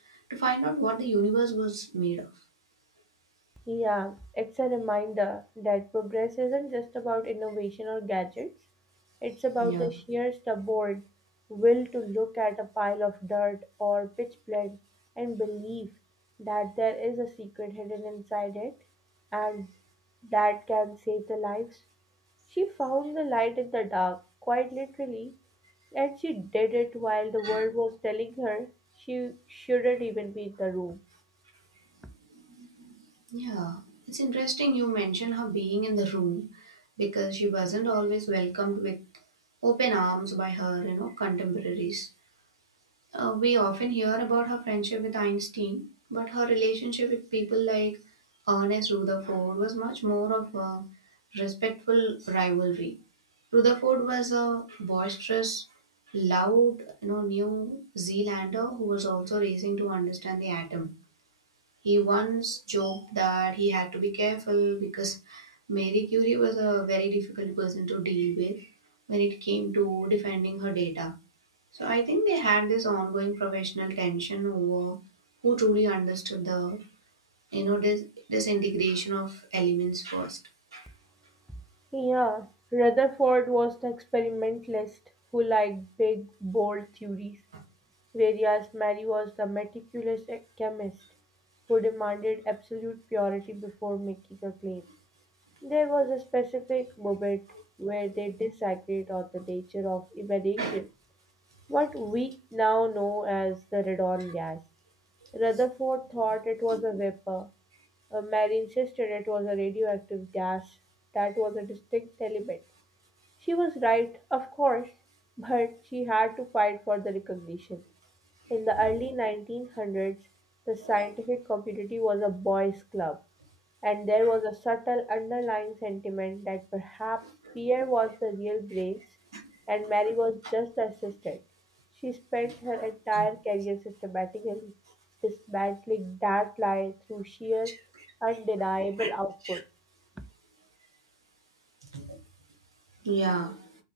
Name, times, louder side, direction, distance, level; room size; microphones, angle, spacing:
voice 1, 0.3-2.3 9.6-9.9 27.4-27.6 32.3-33.0 33.3-33.8 34.1-39.0 39.6-42.1 43.1-45.8 46.1-48.0 48.5-50.8 51.3-52.9 53.5-55.6 56.1-60.9 61.8-68.7 69.1-71.1 71.7-75.0 75.4-76.8 77.5-80.4 80.7-80.9 87.5-87.6 100.6-100.8 106.7-106.8 120.8-120.9 129.3-129.4 133.1-133.2 139.0-139.1 139.4-139.6 141.9-142.2 143.0-143.7, right 4 dB, 85° right, 0.9 m, -28 dB
voice 2, 3.7-8.5 9.2-11.0 11.5-14.8 15.2-15.9 16.4-18.7 19.3-19.7 20.2-21.8 22.6-24.2 24.5-25.4 25.9-28.7 29.1-31.0 81.9-82.5 82.7-85.0 85.3-87.4 88.1-90.9 91.7-94.2 94.4-94.8 95.6-97.4 97.8-100.9 101.7-104.6 105.3-107.5 108.1-110.7 111.1-112.6 113.5-114.9 115.4-117.8 118.5-120.2 120.7-123.2 123.8-127.2 127.5-129.0 129.7-131.4 132.0-134.7 135.2-137.8 138.2-139.6, equal, 5° right, 0.4 m, -29 dB
2.5 x 2.5 x 3.4 m
hypercardioid pair, 100°, 2 cm